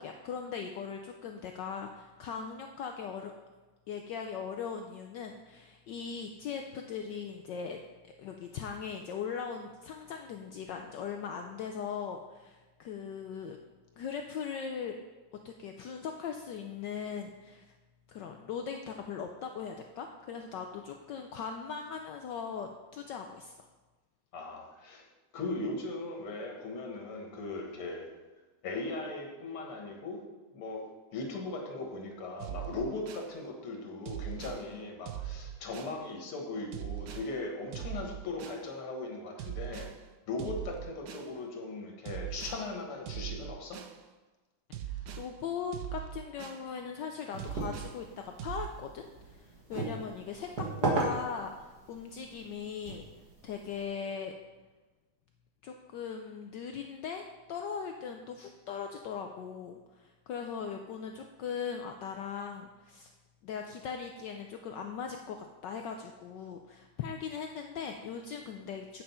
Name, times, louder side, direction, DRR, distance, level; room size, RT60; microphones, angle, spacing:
voice 1, 0.0-3.3 3.9-7.8 8.0-13.6 14.0-15.0 15.4-17.7 18.1-23.7 44.9-53.0 53.4-54.3 55.6-63.1 63.4-65.4 65.6-69.0, left 6 dB, 70° left, 4 dB, 1.1 m, -39 dB
voice 2, 24.3-25.1 25.3-28.1 28.6-30.2 30.5-30.8 31.1-39.9 40.3-43.8, left 2 dB, 85° left, 1 dB, 2.4 m, -38 dB
sound 1, 32.4-33.3 34.0-34.6 35.1-36.0 36.7-37.3 37.7-38.6 39.4-40.0 40.4-41.3 42.0-42.6 43.1-44.0 44.7-45.3 45.7-46.6 47.4-48.0 48.4-48.7, right 11 dB, 65° right, 1.1 m, -40 dB
sound 2, 47.3-53.8, right 2 dB, 50° right, 2.0 m, -37 dB
8.8 x 6.8 x 5.5 m, 1.2 s
omnidirectional pair, 2.3 m